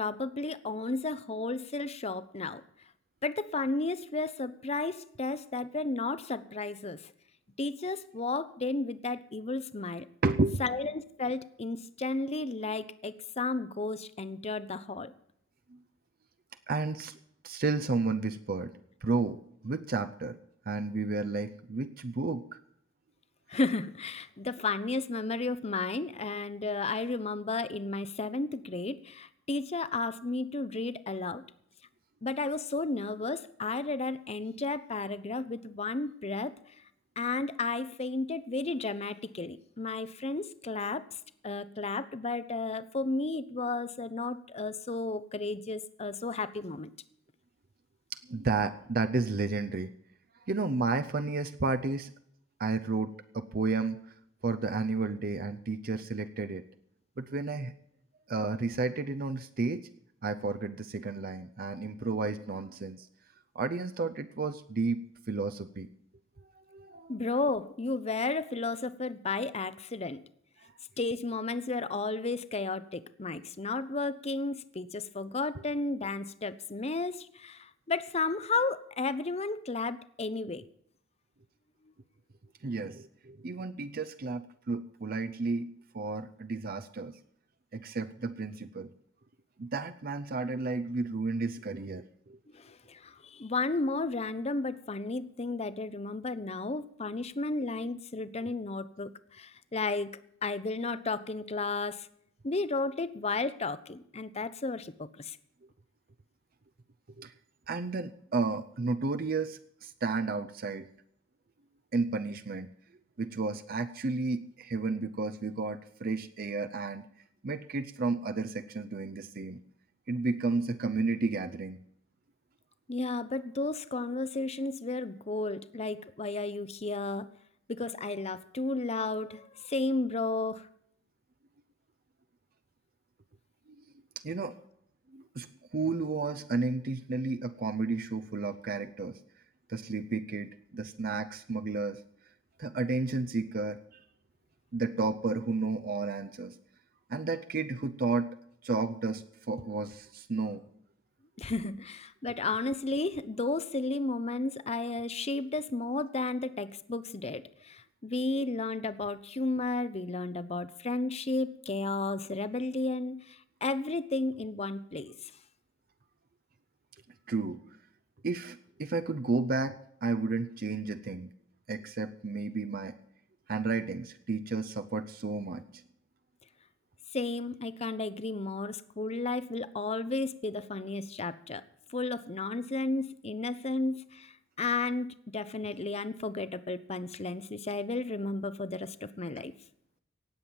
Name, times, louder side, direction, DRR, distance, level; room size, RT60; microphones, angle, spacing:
voice 1, 0.0-2.6 3.2-7.1 7.6-10.1 10.6-15.1 23.5-31.4 32.2-36.6 37.2-41.1 41.4-46.9 67.1-70.2 71.0-80.6 92.5-102.1 102.4-105.4 122.9-127.3 127.7-130.7 151.4-165.3 177.1-181.6 181.9-189.5, left 3 dB, 35° left, 15 dB, 0.7 m, -33 dB
voice 2, 10.2-10.6 15.7-15.8 16.7-17.2 17.4-18.7 19.0-20.4 20.7-22.5 48.3-49.9 50.4-52.1 52.6-54.0 54.4-56.6 57.2-57.7 58.3-59.9 60.2-63.1 63.5-65.0 65.3-65.9 66.7-67.1 82.6-87.1 87.7-88.9 89.6-92.4 107.2-107.3 107.7-110.9 111.9-112.7 113.2-117.1 117.4-119.6 120.1-121.8 133.7-133.8 134.2-134.5 135.1-135.5 135.7-139.2 139.7-142.0 142.6-144.0 144.7-146.6 147.1-148.3 148.6-150.6 167.3-167.6 168.2-171.3 171.7-172.9 173.5-175.8, right 3 dB, 45° right, 11 dB, 0.6 m, -32 dB
18.0 x 7.7 x 7.1 m, 0.70 s
head